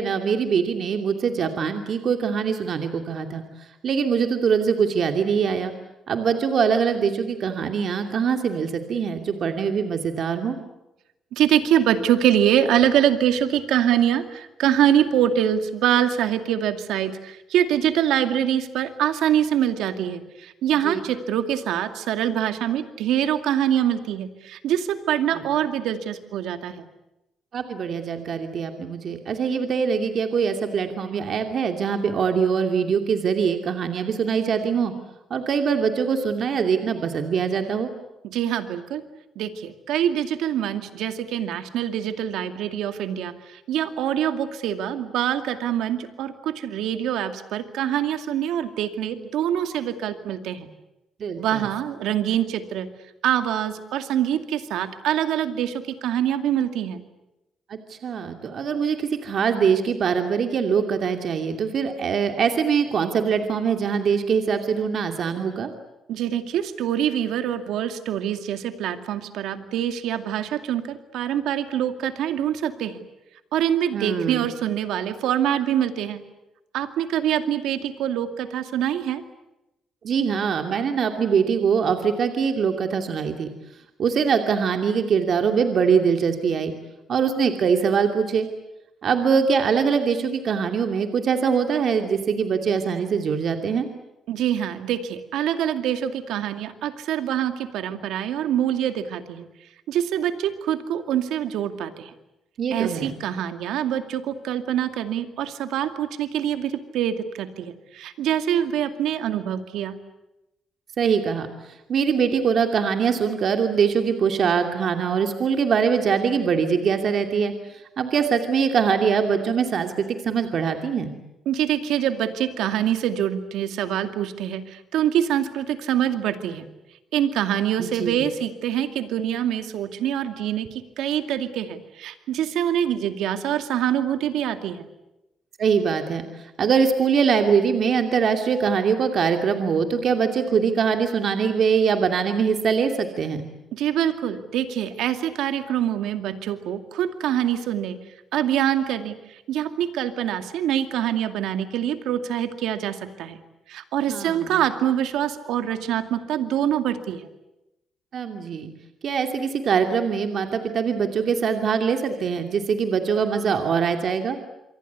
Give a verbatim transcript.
ना मेरी बेटी ने मुझसे जापान की कोई कहानी सुनाने को कहा था, लेकिन मुझे तो तुरंत से कुछ याद ही नहीं आया। अब बच्चों को अलग अलग देशों की कहानियाँ कहाँ से मिल सकती हैं जो पढ़ने में भी मज़ेदार हो? जी देखिए, बच्चों के लिए अलग अलग देशों की कहानियाँ कहानी पोर्टल्स, बाल साहित्य वेबसाइट्स या डिजिटल लाइब्रेरीज पर आसानी से मिल जाती है। यहाँ जी। चित्रों के साथ सरल भाषा में ढेरों कहानियाँ मिलती है, जिससे पढ़ना और भी दिलचस्प हो जाता है। काफ़ी बढ़िया जानकारी दी आपने मुझे। अच्छा, ये बताइए, लगे क्या कोई ऐसा प्लेटफॉर्म या ऐप है जहाँ पे ऑडियो और वीडियो के ज़रिए कहानियाँ भी सुनाई जाती हों? और कई बार बच्चों को सुनना या देखना पसंद भी आ जाता हो? जी हाँ, बिल्कुल। देखिए, कई डिजिटल मंच जैसे कि national digital library of India या ऑडियो बुक सेवा, बाल कथा मंच और कुछ रेडियो ऐप्स पर कहानियाँ सुनने और देखने दोनों से विकल्प मिलते हैं। दिलचस्प। वहाँ रंगीन चित्र, आवाज और संगीत के साथ अलग-अलग देशों की कहानियां भी मिलती हैं। अच्छा, तो अगर मुझे किसी खास देश की पारंपरिक या लोक कथाएँ चाहिए, तो फिर ऐ ऐसे में कौन-सा प्लेटफ़ॉर्म है जहाँ देश के हिसाब से ढूँढना आसान होगा? जी देखिए, स्टोरी वीवर और वर्ल्ड स्टोरीज जैसे प्लेटफॉर्म्स पर आप देश या भाषा चुनकर पारंपरिक लोक कथाएं ढूंढ सकते हैं और इनमें देखने और हुँ। सुनने वाले फॉर्मेट भी मिलते हैं। आपने कभी अपनी बेटी को लोक कथा सुनाई है? जी हाँ, मैंने ना अपनी बेटी को अफ्रीका की एक लोक कथा सुनाई थी। उसे ना कहानी के किरदारों में बड़ी दिलचस्पी आई और उसने कई सवाल पूछे। अब क्या अलग-अलग देशों की कहानियों में कुछ ऐसा होता है जिससे कि बच्चे आसानी से जुड़ जाते हैं? जी हाँ, देखिए, अलग अलग देशों की कहानियां अक्सर वहाँ की परंपराएं और मूल्य दिखाती हैं, जिससे बच्चे खुद को उनसे जोड़ पाते ये हैं। तो है। ऐसी कहानियां बच्चों को कल्पना करने और सवाल पूछने के लिए भी प्रेरित करती है, जैसे वे अपने अनुभव किया। सही कहा। मेरी बेटी को ना कहानियाँ सुनकर उन देशों की पोशाक, खाना और स्कूल के बारे में जानने की बड़ी जिज्ञासा रहती है। अब क्या सच में ये कहानियाँ बच्चों में सांस्कृतिक समझ बढ़ाती हैं? जी देखिए, जब बच्चे कहानी से जुड़े सवाल पूछते हैं तो उनकी सांस्कृतिक समझ बढ़ती है। इन कहानियों से वे जी। सीखते हैं कि दुनिया में सोचने और जीने की कई तरीके हैं, जिससे उन्हें जिज्ञासा और सहानुभूति भी आती है। सही बात है। अगर स्कूल या लाइब्रेरी में अंतर्राष्ट्रीय कहानियों का कार्यक्रम हो, तो क्या बच्चे खुद ही कहानी सुनाने में या बनाने में हिस्सा ले सकते हैं? जी बिल्कुल, देखिए, ऐसे कार्यक्रमों में बच्चों को खुद कहानी सुनने, अभियान करने या अपनी कल्पना से नई कहानियां बनाने के लिए प्रोत्साहित किया जा सकता है और इससे उनका हाँ, आत्मविश्वास और रचनात्मकता दोनों बढ़ती है। समझी। क्या ऐसे किसी कार्यक्रम में माता-पिता भी बच्चों के साथ भाग ले सकते हैं, जिससे कि बच्चों का मज़ा और आ जाएगा?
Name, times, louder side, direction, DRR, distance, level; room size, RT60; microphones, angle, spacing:
voice 1, 0.0-3.4 3.8-5.7 6.1-10.6 20.8-21.0 25.3-25.4 27.5-34.9 35.3-37.9 51.2-51.7 57.7-65.7 73.9-74.5 80.0-83.5 84.0-86.7 87.1-88.5 89.0-93.9 102.6-103.2 111.0-121.1 127.8-128.1 135.6-143.5 154.1-154.6 158.1-158.7 159.0-164.4, right 6 dB, 60° right, 5 dB, 2.7 m, -23 dB
voice 2, 11.3-26.8 38.2-39.0 39.4-50.7 51.4-52.9 53.2-57.0 66.1-73.0 73.5-76.2 76.7-79.2 94.3-99.5 99.9-102.1 102.7-110.0 121.5-126.7 127.1-134.8 143.7-148.0 148.3-153.4 153.7-157.3, right 10 dB, 85° right, 8 dB, 2.3 m, -24 dB
27.5 x 24.5 x 8.3 m, 0.93 s
cardioid pair, 90°, 0 cm